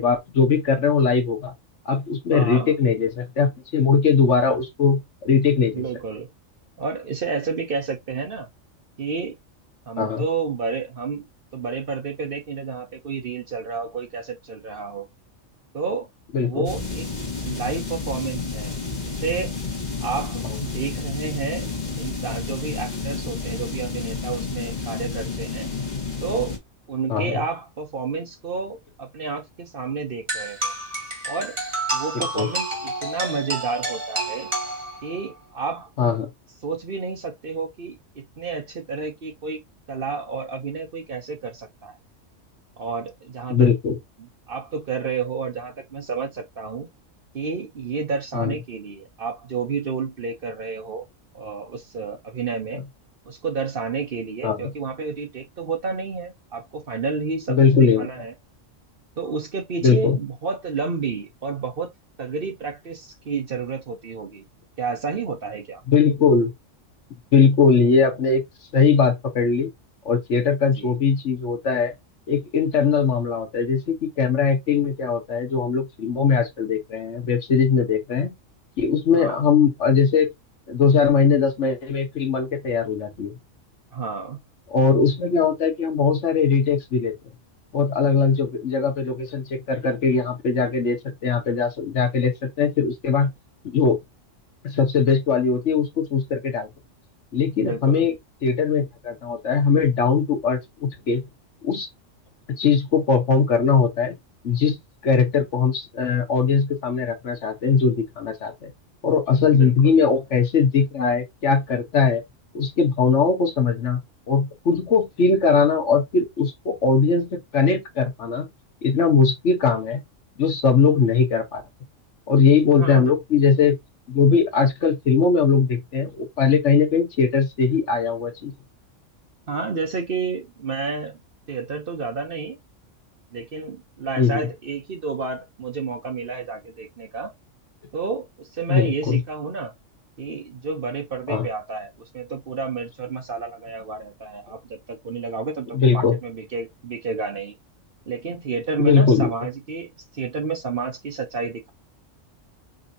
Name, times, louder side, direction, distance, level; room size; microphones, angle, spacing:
voice 1, 0.0-1.5 1.9-5.8 10.0-10.2 16.3-16.7 27.1-27.4 32.1-32.5 36.0-36.3 43.5-44.0 48.3-48.5 54.4-54.7 57.5-58.1 59.8-60.2 65.9-66.5 67.3-68.4 68.7-69.7 70.0-71.9 72.3-78.3 78.8-80.3 80.7-83.3 84.7-87.1 87.7-92.3 92.6-93.3 93.6-94.0 94.6-96.7 97.3-98.1 98.4-101.2 101.6-101.9 102.6-104.2 104.4-104.8 105.0-108.7 109.0-112.2 112.5-114.0 114.3-118.5 118.8-120.0 120.4-121.6 122.3-123.8 124.1-128.5 134.2-134.4 138.7-139.2 141.3-141.5 145.7-146.2 148.8-149.3, left 5 dB, 65° left, 1.4 m, -20 dB
voice 2, 2.3-2.7 5.7-6.3 6.8-8.5 9.0-9.3 9.9-11.3 11.5-15.1 15.7-16.1 16.4-17.1 17.4-18.7 19.0-19.5 20.0-21.7 22.0-25.7 26.2-26.5 26.9-30.7 31.3-31.6 31.9-34.5 35.0-35.9 36.6-39.6 39.9-41.9 42.8-43.7 44.2-46.9 47.3-51.0 51.3-52.8 53.2-58.3 59.2-61.9 62.2-64.4 64.8-65.8 70.8-70.9 79.1-79.4 83.9-84.4 97.6-98.1 109.5-110.0 122.7-123.1 129.5-131.2 131.5-132.6 133.3-137.3 137.9-139.7 140.2-147.5 148.1-151.7, right 5 dB, 50° right, 1.0 m, -30 dB
sound 1, 16.6-26.6, left 4 dB, 35° left, 1.5 m, -30 dB
sound 2, 30.3-35.3, right 2 dB, 25° right, 1.7 m, -29 dB
5.2 x 2.8 x 2.7 m
omnidirectional pair, 1.3 m